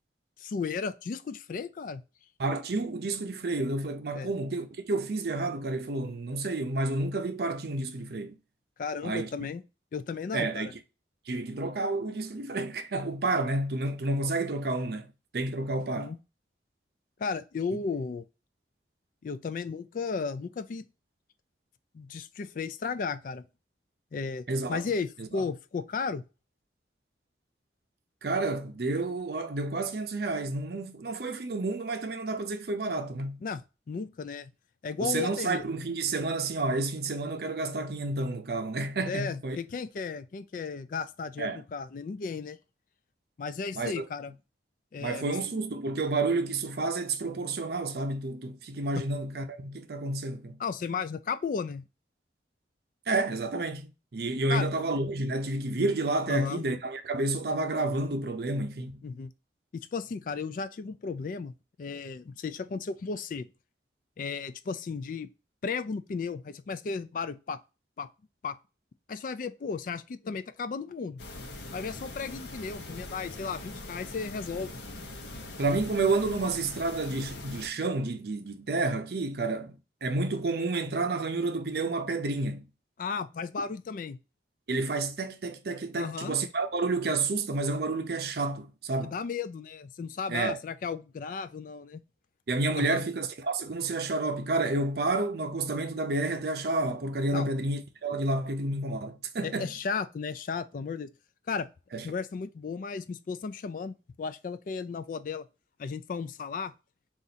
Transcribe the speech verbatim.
Sueira, disco de freio, cara? Partiu o disco de freio. Eu falei, mas É, como? O que, o que que eu fiz de errado, cara? Ele falou, não sei, mas eu nunca vi partir um disco de freio. caramba, eu Aí, também. Eu também não, é, daí cara. ti- tive que trocar o, o disco de freio. O par, né? Tu não, tu não consegue trocar um, né? Tem que trocar o par. Uhum. Cara, eu eu também nunca nunca vi disco de freio estragar, cara. É, mas e Exato, aí, ficou exato. ficou caro? Cara, deu, deu quase quinhentos reais. Não, não, não foi o fim do mundo, mas também não dá pra dizer que foi barato, né? Não, nunca, né? É igual Você não ontem sai para um mesmo. fim de semana assim, ó, esse fim de semana eu quero gastar quinhentão no carro, né? É, porque Foi? quem quer, quem quer gastar dinheiro com É. carro, né? Ninguém, né? Mas é isso Mas, aí, cara. mas É, foi um você, susto, porque o barulho que isso faz é desproporcional, sabe? Tu, tu fica imaginando, cara, o que que tá acontecendo, cara? ah, você imagina, acabou, né? É, exatamente. E, e eu ainda Cara, estava longe, né? Tive que vir de lá até aqui, aham, daí na minha cabeça eu estava gravando o problema, enfim. uhum. E tipo assim, cara, eu já tive um problema, é, não sei se já aconteceu com você. É, tipo assim, de prego no pneu. Aí você começa a aquele barulho, pá, pá, pá. Aí você vai ver, pô, você acha que também tá acabando o mundo. Vai ver é só um preguinho no pneu, emendar aí, sei lá, vinte reais você resolve. Para mim, como eu ando numas estradas de, de chão, de, de, de terra aqui, cara, é muito comum entrar na ranhura do pneu uma pedrinha. Ah, faz barulho também. Ele faz tec, tec, tec, tec, tipo Aham. assim, não é um barulho que assusta, mas é um barulho que é chato, Que sabe? dá medo, né? Você não sabe, ah, É. será que é algo grave ou não, né? E a minha mulher Aham. fica assim, nossa, como você é xarope. Cara, eu paro no acostamento da B R até achar a porcaria da Não, pedrinha e tirar ela de lá, porque aquilo me incomoda. é, é chato, né? É chato, pelo amor de Deus. Cara, É a chato. conversa tá muito boa, mas minha esposa tá me chamando. Eu acho que ela quer ir na avó dela. A gente vai almoçar lá.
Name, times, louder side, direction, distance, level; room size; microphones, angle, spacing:
voice 1, 0.4-2.0 4.1-4.3 8.8-9.6 9.9-10.7 15.9-16.2 17.2-18.2 19.2-20.8 21.9-23.4 24.1-26.2 33.4-33.6 33.9-34.5 34.8-35.6 39.1-42.6 43.4-44.3 44.9-45.4 49.0-49.1 50.6-51.8 54.5-54.7 56.3-56.6 59.0-59.3 59.7-61.5 61.8-63.5 64.2-65.3 65.6-67.6 68.0-68.1 68.4-68.6 69.1-71.2 71.7-74.7 83.0-84.2 85.9-86.4 89.0-92.0 92.7-93.0 97.3-97.5 99.4-101.1 101.5-101.7 102.0-105.4 105.8-106.7, left 5 dB, 45° left, 0.3 m, -34 dB
voice 2, 2.4-8.4 9.0-9.3 10.3-10.7 11.3-15.1 15.3-16.1 24.5-24.8 25.2-25.4 28.2-33.4 35.0-39.6 41.4-41.6 43.7-44.0 45.0-50.6 53.1-59.0 75.6-79.7 80.0-82.6 84.7-89.1 90.3-90.6 92.5-99.7 101.9-102.1, right 2 dB, 60° right, 0.6 m, -30 dB
soil silence, 71.2-77.7, left 2 dB, 65° left, 0.8 m, -42 dB
3.9 x 2.5 x 4.0 m
head